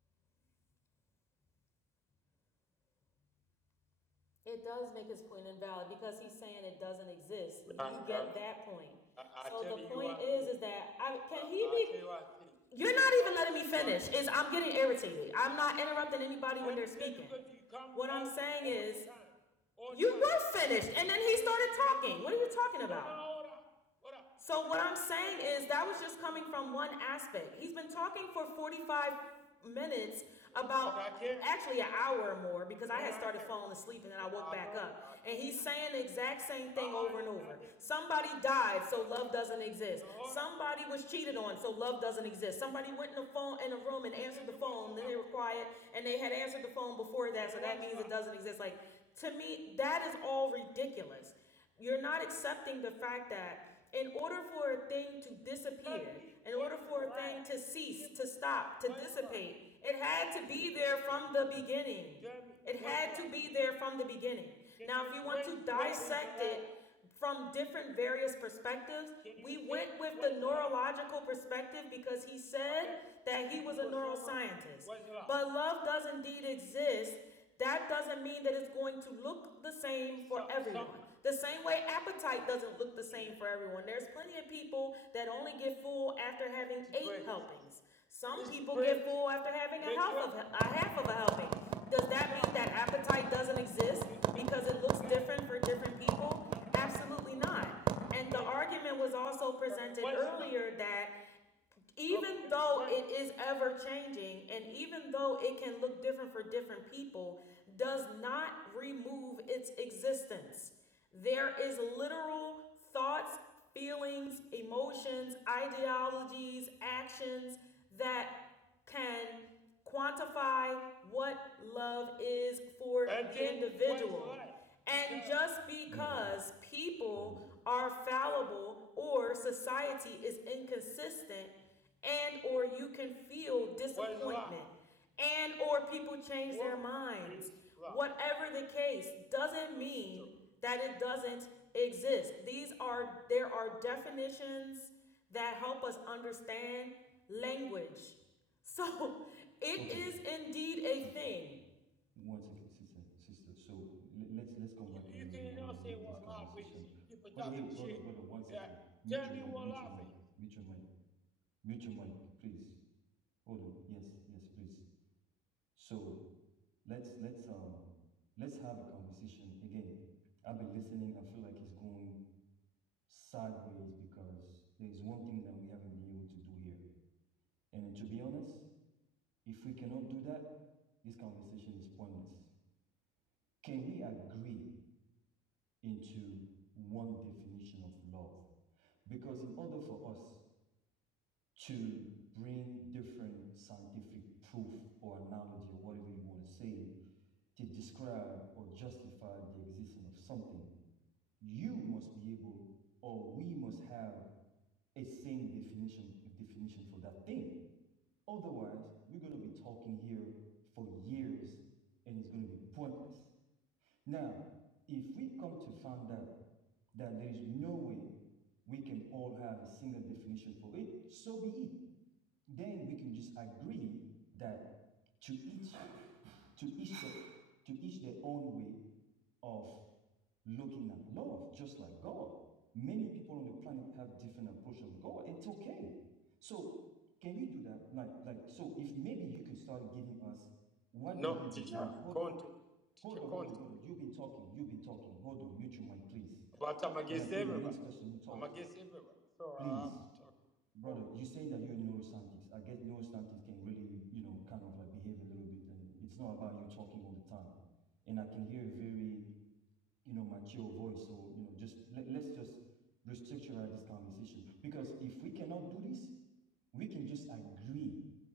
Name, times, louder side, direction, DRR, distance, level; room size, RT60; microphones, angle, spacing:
voice 1, 4.5-5.0 5.3-7.5 7.9-8.8 9.5-11.9 12.7-17.3 18.0-18.9 19.9-23.1 24.5-29.2 29.6-31.0 31.4-34.9 35.2-51.2 51.8-53.6 53.9-56.2 56.5-59.5 59.8-62.2 62.7-66.6 67.2-69.1 69.4-72.9 73.3-74.8 75.2-80.9 81.2-87.6 88.1-94.0 94.4-96.4 96.7-97.7 98.1-101.4 102.0-110.7 111.1-112.5 112.9-113.3 113.8-117.5 117.9-118.3 118.9-119.4 119.9-124.3 124.9-127.3 127.7-131.5 132.0-134.6 135.2-137.4 137.9-140.3 140.6-141.4 141.7-144.8 145.3-146.9 147.3-148.1 148.8-151.6, left 3 dB, 20° left, 9 dB, 3.4 m, -38 dB
voice 2, 7.6-8.3 9.3-10.5 11.3-12.2 13.2-13.4 13.7-14.0 16.6-18.3 18.6-18.8 19.1-19.3 19.8-20.2 20.7-20.8 21.3-22.2 22.9-23.6 24.0-24.2 24.7-25.6 26.3-26.4 30.5-31.4 32.9-33.5 34.2-35.4 36.8-37.9 39.0-39.1 40.0-40.5 44.1-45.1 47.4-48.2 55.8-57.4 58.0-58.1 58.9-59.4 62.2-63.3 64.8-66.7 69.2-70.7 72.6-73.0 73.7-74.4 74.9-75.3 79.8-80.0 80.4-80.5 80.7-80.9 83.1-83.3 86.6-86.7 87.0-87.3 88.3-89.0 89.8-90.3 91.0-91.3 91.7-91.9 92.3-92.5 93.5-93.6 94.1-95.3 96.0-96.2 96.5-97.7 98.3-98.8 99.7-100.5 102.1-102.2 102.8-103.0 123.1-124.5 124.9-125.3 134.0-134.5 136.4-136.8 137.2-137.5 137.8-138.0 140.1-140.5 155.1-157.5 157.8-158.0 158.5-158.7 159.1-160.1 241.1-242.3 243.3-243.5 246.6-247.6 248.3-249.1 249.4-249.9 250.2-250.3 250.8-251.0, equal, ahead, 7 dB, 3.7 m, -46 dB
sound 1, 90.6-98.3, right 10 dB, 40° right, 2.4 m, -33 dB
voice 3, 152.2-156.9 157.3-158.8 159.0-160.1 160.4-160.8 161.6-162.1 162.4-162.7 163.5-164.8 165.8-166.2 166.8-167.9 168.4-169.9 170.4-172.2 173.1-176.8 177.7-178.6 179.5-180.4 181.0-182.4 183.6-184.6 185.8-186.4 186.7-188.3 188.8-190.4 191.6-192.1 192.3-196.9 197.6-200.7 201.4-202.7 203.0-204.2 205.0-207.5 208.3-210.3 210.7-211.6 212.1-213.2 213.8-214.4 214.9-216.3 216.9-218.1 218.7-221.7 222.5-224.0 224.3-224.6 225.2-228.8 229.4-229.8 230.4-232.3 232.7-235.9 236.4-236.7 237.2-240.5 240.9-242.2 243.0-246.4 247.1-248.4 249.6-250.0 250.7-257.5 258.0-259.2 260.0-262.6 263.0-266.1 266.7-268.0, right 6 dB, 55° right, 4 dB, 7.5 m, -46 dB
28.5 x 25.0 x 6.3 m, 0.97 s
cardioid pair, 165°, 14 cm